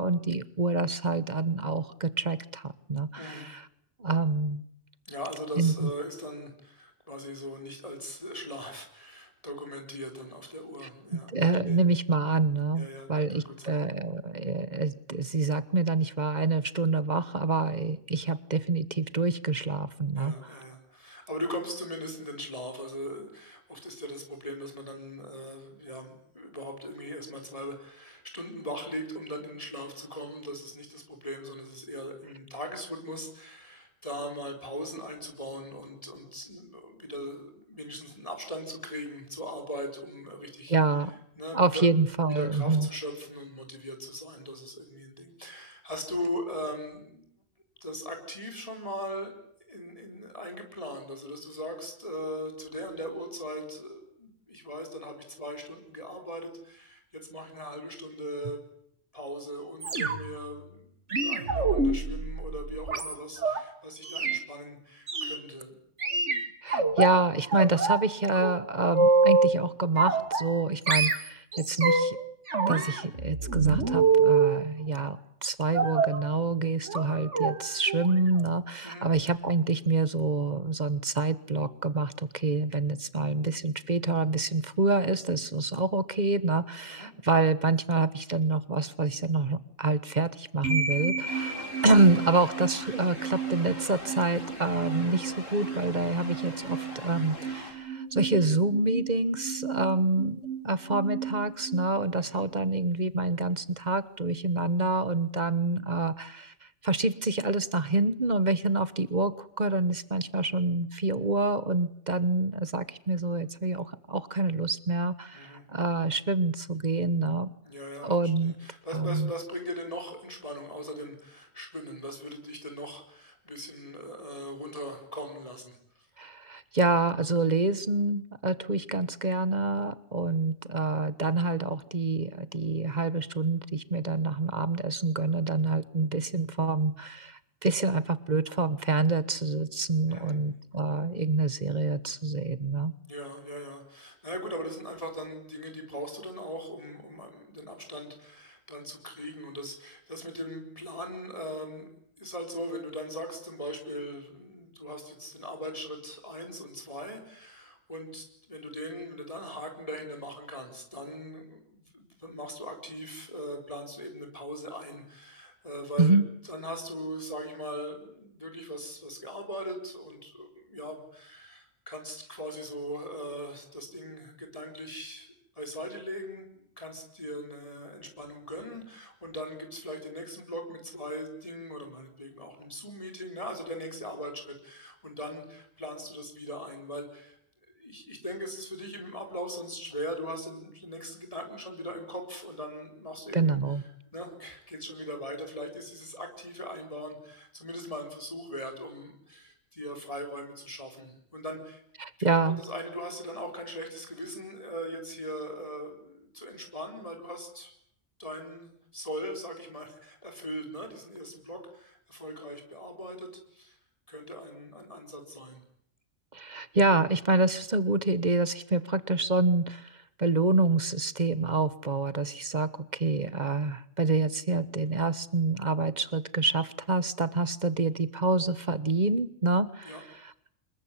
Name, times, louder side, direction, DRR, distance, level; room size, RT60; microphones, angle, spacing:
voice 1, 0.0-3.6 4.0-4.6 5.6-5.9 11.1-20.6 40.7-41.1 41.5-42.9 66.6-72.2 72.7-91.5 91.8-106.5 106.8-117.5 118.0-118.5 118.9-119.3 126.2-142.9 166.0-166.2 193.3-193.8 202.0-202.6 216.3-230.3, right 3 dB, 35° right, 15 dB, 1.4 m, -27 dB
voice 2, 3.2-3.5 5.1-11.3 11.7-11.8 12.8-13.7 20.2-40.7 41.4-41.8 42.4-47.3 47.8-49.3 49.7-58.6 59.1-65.8 78.8-79.1 86.9-87.1 102.2-102.4 115.3-115.7 117.6-125.8 130.3-130.4 140.1-140.4 143.1-151.9 152.2-166.2 166.5-175.3 175.6-187.4 187.8-193.8 194.1-201.8 202.6-207.7 208.2-213.8 214.1-215.6 229.8-230.0, equal, 25° left, 4 dB, 4.3 m, -39 dB
sound 1, 59.8-60.4 61.1-63.6 64.0-64.4 65.1-65.4 66.0-67.1 67.5-68.1 68.4-69.6 70.0-70.6 70.9-72.2 72.5-74.6 75.7-76.2 76.9-77.1 77.3-77.5 77.9-78.1 78.4-78.5, right 4 dB, 65° right, 2.4 m, -25 dB
sound 2, 90.6-102.7, right 6 dB, 80° right, 3.6 m, -35 dB
sound 3, 91.3-97.7, left 1 dB, 80° left, 6.3 m, -42 dB
26.5 x 22.0 x 10.0 m, 0.68 s
omnidirectional pair, 1.3 m